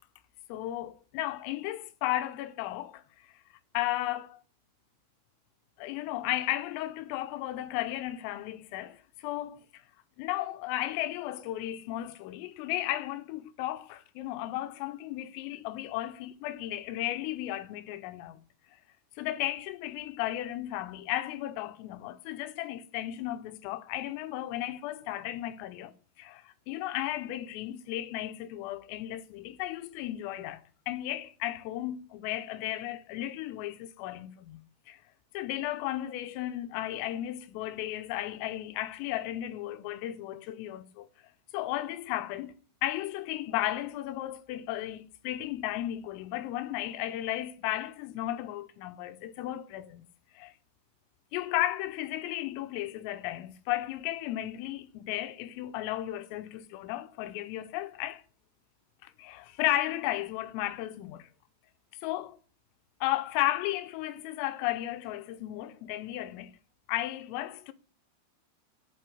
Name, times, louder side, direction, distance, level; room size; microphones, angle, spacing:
voice 1, 0.5-3.0 3.7-4.4 5.8-9.8 10.2-18.4 19.2-34.6 34.9-35.0 35.3-41.1 41.5-42.6 42.8-50.1 50.4-50.5 51.3-58.2 59.0-61.3 62.0-62.4 63.0-66.5 66.9-67.7, left 14 dB, 85° left, 3.2 m, -34 dB
11.5 x 4.4 x 6.6 m
omnidirectional pair, 6.0 m